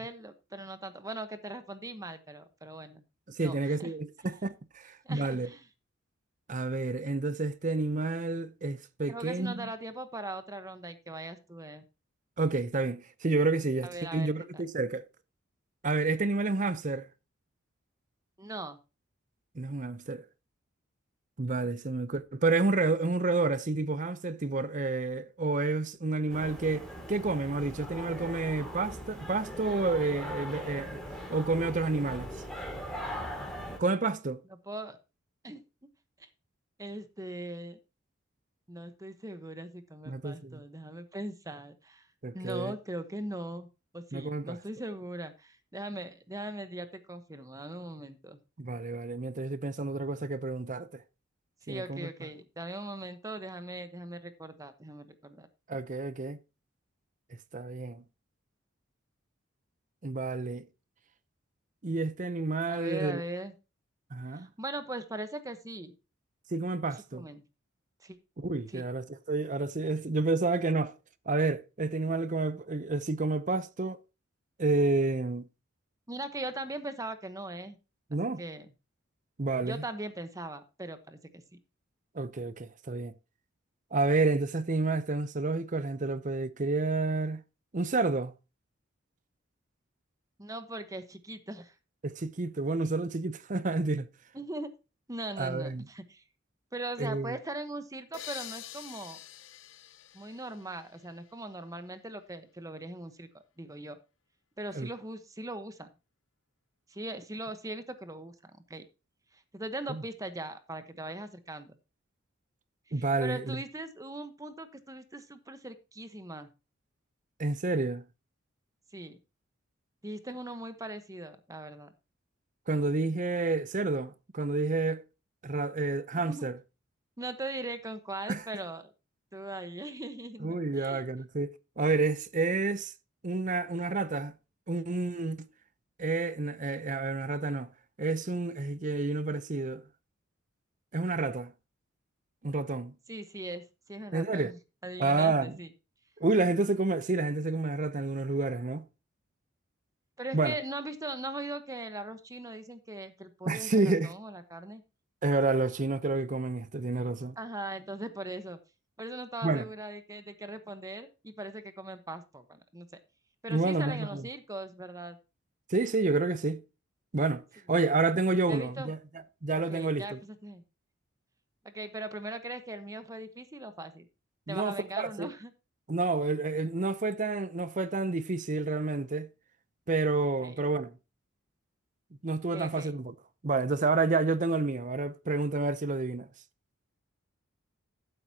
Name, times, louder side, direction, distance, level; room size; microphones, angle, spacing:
voice 1, 0.0-3.0 3.4-3.9 5.0-5.6 9.1-11.8 13.8-14.6 18.4-18.8 34.7-35.0 35.4-35.6 36.2-36.3 36.8-37.8 38.7-42.1 42.3-43.7 43.9-48.4 51.7-55.5 62.7-63.5 64.3-65.9 66.9-67.4 68.0-68.2 68.7-68.8 76.1-77.8 78.4-78.7 79.6-81.2 81.5-81.6 90.4-91.7 94.3-94.7 95.1-96.2 96.7-99.2 100.1-103.3 103.6-104.0 104.6-105.9 106.9-108.3 108.7-108.8 109.3-111.7 113.0-116.5 118.9-119.2 120.0-121.9 126.1-126.5 127.2-128.9 129.3-131.0 143.1-144.6 144.8-145.7 150.2-154.8 157.4-158.6 159.0-162.9 163.4-165.2 167.8-168.1 168.5-168.9 169.7-170.6 171.6-174.0 174.5-175.5 180.4-180.6 182.5-182.9, right 1 dB, 15° right, 1.1 m, -40 dB
voice 2, 3.3-5.5 6.5-9.7 12.4-15.0 15.8-17.1 19.5-20.2 21.4-31.0 31.3-32.3 33.8-34.4 40.1-40.6 42.2-42.7 44.1-44.6 48.6-51.0 51.7-52.1 55.7-56.4 57.5-58.0 60.0-60.7 61.8-63.2 64.1-64.5 66.5-67.3 68.4-70.9 71.3-74.0 74.6-75.5 78.1-78.4 79.4-79.8 82.1-83.1 83.9-87.4 87.7-88.3 92.0-94.1 95.4-95.8 97.0-97.4 104.7-104.9 109.9-110.0 112.9-113.6 117.4-118.0 122.7-125.0 125.4-126.6 128.3-128.4 130.4-132.9 133.2-134.3 134.7-135.5 136.0-137.7 138.0-139.8 140.9-141.5 142.4-142.9 144.1-144.5 145.0-145.6 146.2-148.8 150.3-150.5 153.5-154.1 155.2-157.4 159.4-159.7 163.5-164.3 165.7-166.6 167.1-167.4 167.7-169.0 169.4-170.2 174.5-175.3 175.9-179.3 179.9-180.9 182.2-183.1 183.4-186.3, right 3 dB, 40° right, 0.7 m, -29 dB
sound 1, 26.3-33.8, equal, ahead, 2.6 m, -40 dB
sound 2, 98.1-101.7, left 12 dB, 70° left, 0.8 m, -47 dB
14.0 x 7.9 x 2.8 m
head